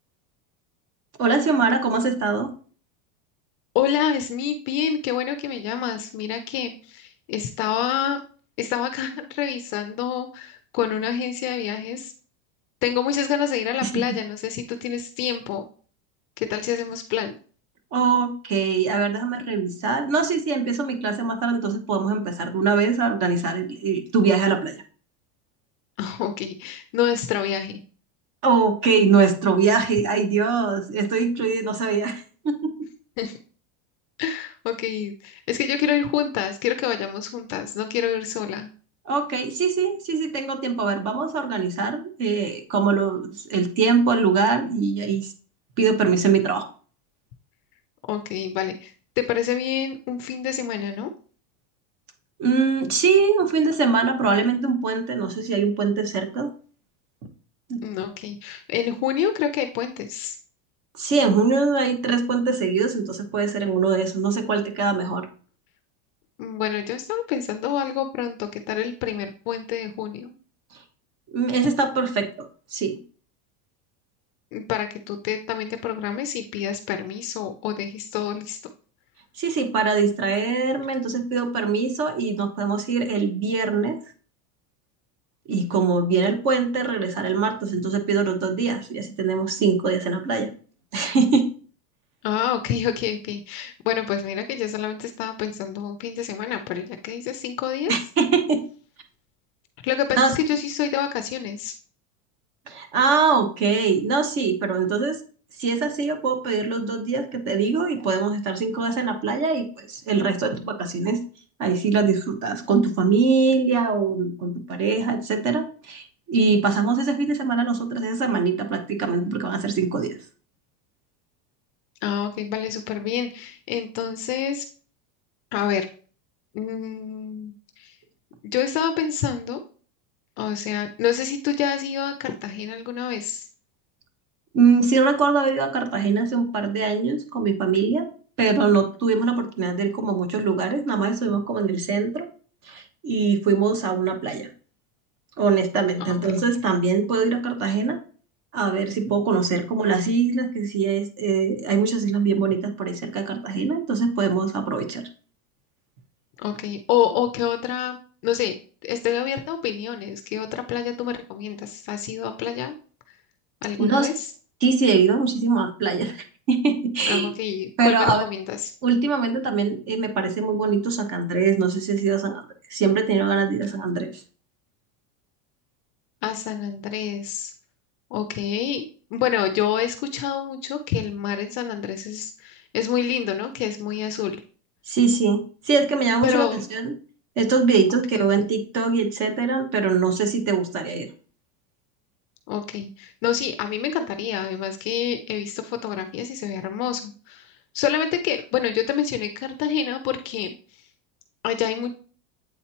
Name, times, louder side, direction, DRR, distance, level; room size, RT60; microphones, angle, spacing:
voice 1, 1.2-2.5 13.8-13.9 17.9-24.8 28.4-32.7 39.1-45.3 45.8-46.7 52.4-56.5 57.7-57.8 61.0-65.3 71.3-72.5 72.7-73.0 79.4-84.0 85.5-90.5 90.9-91.5 97.9-98.7 100.2-100.3 102.7-105.2 105.6-111.2 111.6-120.2 134.5-138.1 138.4-142.3 142.6-144.5 145.4-148.0 148.5-155.0 163.8-164.1 164.6-167.3 167.8-168.2 168.8-174.2 184.9-186.9 187.4-191.1, right 5 dB, 40° right, 7 dB, 1.1 m, -22 dB
voice 2, 3.7-8.2 8.6-12.1 12.8-15.6 16.4-17.4 26.0-27.8 33.2-33.4 34.2-38.7 48.1-51.1 57.8-60.4 66.4-70.3 74.5-78.7 92.2-97.9 99.8-101.7 122.0-124.7 125.5-125.9 126.5-127.9 128.4-129.6 130.4-133.5 146.0-146.2 156.4-158.0 158.2-162.8 163.6-164.3 167.1-168.7 176.2-177.5 178.1-184.4 186.2-186.6 188.1-188.2 192.5-200.5 201.4-201.9, left 9 dB, 40° left, 9 dB, 0.4 m, -27 dB
8.1 x 4.2 x 2.8 m, 0.40 s
supercardioid pair, 160°, 44 cm